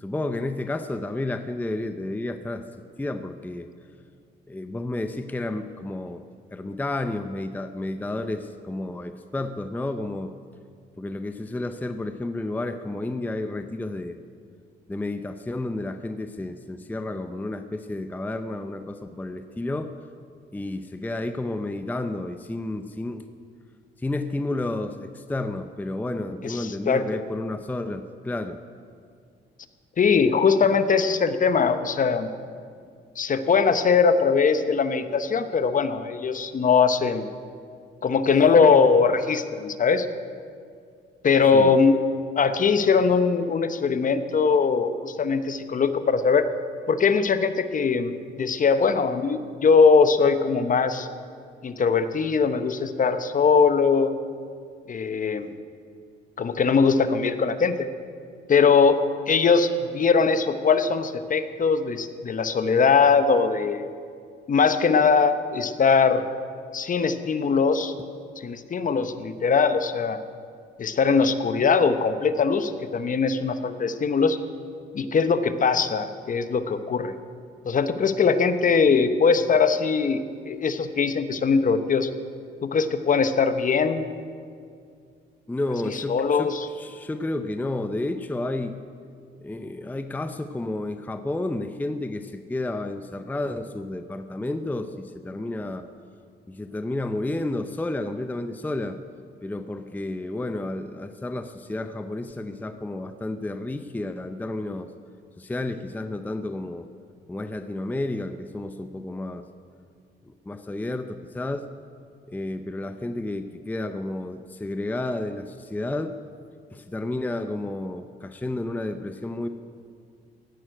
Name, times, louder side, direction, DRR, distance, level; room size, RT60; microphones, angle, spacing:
voice 1, 0.0-2.7 3.0-3.7 4.5-6.2 6.5-10.3 11.0-14.2 14.9-19.9 20.5-23.3 24.0-28.6 41.5-41.7 85.5-88.8 89.4-95.9 96.5-99.0 99.4-104.9 105.4-106.9 107.3-109.5 110.2-111.7 112.3-116.1 116.7-119.5, left 2 dB, 10° left, 9 dB, 0.5 m, -31 dB
voice 2, 26.4-27.0 30.0-32.3 33.2-37.3 38.0-40.1 41.2-42.0 42.4-46.5 46.9-51.1 51.6-54.1 54.9-55.5 56.4-57.9 58.5-59.0 59.3-63.9 64.5-66.2 66.7-67.9 68.4-70.2 70.8-74.4 74.9-77.1 77.6-82.1 82.6-84.1 86.1-86.7, left 5 dB, 40° left, 10 dB, 0.9 m, -21 dB
15.5 x 6.3 x 9.9 m, 2.2 s
cardioid pair, 90°, 20 cm